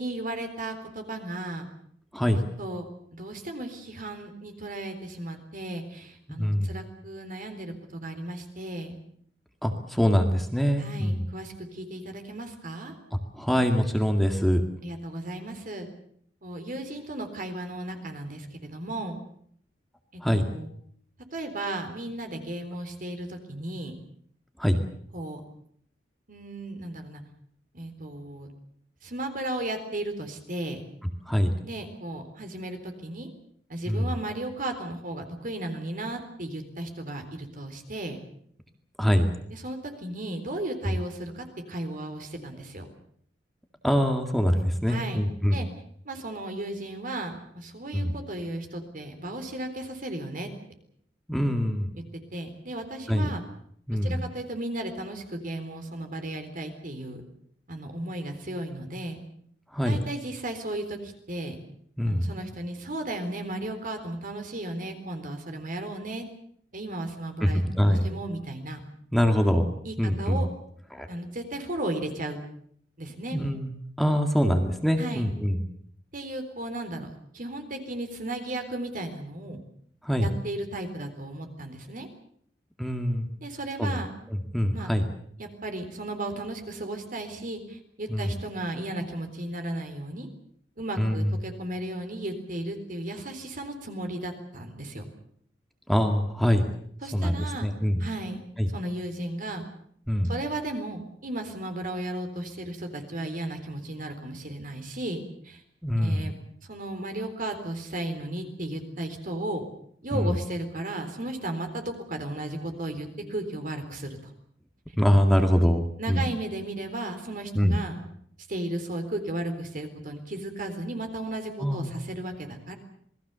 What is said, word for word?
に言われた言葉が、ちょっはい。とどうしても批判に捉えてしまって、あの、うん。辛く悩んでることがありまして、あ、そうなんですね。はい、うん。詳しく聞いていただけますか？あ、はい、もちろんです。ありがとうございます。こう、友人との会話の中なんですけれども、えっはい。と、例えばみんなでゲームをしている時に、はい。こう、うーん、なんだろうな、えっと、スマブラをやっているとして、うん、はい。で、こう始める時に、あ、自分はうん。マリオカートの方が得意なのになって言った人がいるとして、はい。で、その時にどういう対応をするかって会話をしてたんですよ。ああ、そうなんですね。はい。うんうで、ん。まあ、その友人は、ま、そういううん。ことを言う人って場をしらけさせるよねってうん。言ってて、で、私はい。はどちらかうん。というとみんなで楽しくゲームをその場でやりたいっていう、あの、思いが強いので、はい。だいたい実際そういう時って、あの、そうん。の人に「そうだよね、マリオカートも楽しいよね、今度はそれもやろうね、で、今はスマブラどうはい。しても」みたいななるほど。言いうんうん。方を、あの、絶対フォロー入れちゃうんですね。うん。ああ、そうなんですね。はい。っうんうん。ていう、こう、なんだろう、基本的につなぎ役みたいなのをはい。やっているタイプだと思ったんですね。うん。で、それそうなんは、うんうん。まあ、はい。やっぱりその場を楽しく過ごしたいし、言ったうん。人が嫌な気持ちにならないように、うまく溶うん。け込めるように言っているっていう優しさのつもりだったんですよ。ああ、はい。そしそうたら、なんですね。うん。はい、はい。その友人が、うん。それはでも、今スマブラをやろうとしている人たちは嫌な気持ちになるかもしれないし、えーうん。そのマリオカートしたいのにって言った人を擁護しうん。てるから、その人はまたどこかで同じことを言って空気を悪くすると。ああ、なるほど。うん。長い目で見れば、その人うん。がしているそういう空気を悪くしていることに気づかずに、また同じことをあさせるわけだから。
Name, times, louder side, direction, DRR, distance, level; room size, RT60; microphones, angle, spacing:
voice 1, 0.0-1.7 2.3-2.9 3.1-9.0 10.8-12.9 14.8-15.9 16.4-19.2 20.1-20.7 21.3-24.0 25.1-25.4 26.3-27.2 27.7-28.5 29.0-30.8 31.6-33.3 33.7-38.2 39.5-42.9 44.9-45.2 45.5-45.7 46.1-50.5 51.9-52.0 52.3-53.4 54.0-57.2 57.7-59.2 59.8-61.6 62.1-66.3 66.7-68.8 69.8-70.5 71.1-72.4 73.0-73.4 75.0-75.3 76.1-77.1 77.3-79.6 80.2-82.1 83.4-84.1 84.7-84.9 85.4-90.3 90.8-95.0 97.0-97.7 98.0-98.4 98.7-99.6 100.2-105.6 106.0-106.3 106.7-109.6 110.0-114.2 116.0-118.0 118.5-122.7, right 1 dB, 50° right, 7 dB, 3.9 m, -35 dB
voice 2, 6.3-6.7 9.6-11.2 13.4-14.6 20.2-20.5 24.6-24.8 31.3-31.5 33.9-34.1 39.0-39.3 40.8-41.0 43.8-45.6 47.9-48.1 51.3-51.9 53.1-53.3 53.9-54.2 59.7-60.0 62.0-62.3 67.4-68.1 69.1-69.7 70.0-70.4 70.9-71.1 73.3-73.7 74.0-75.6 80.0-80.3 82.8-83.3 83.8-84.0 84.3-85.0 88.1-88.3 91.0-91.3 95.9-96.7 97.1-98.0 98.6-98.7 100.1-100.3 105.8-106.3 110.1-110.4 115.0-116.2 117.6-117.8 121.6-121.9, equal, ahead, 4 dB, 2.1 m, -24 dB
27.5 x 20.0 x 6.9 m, 0.65 s
head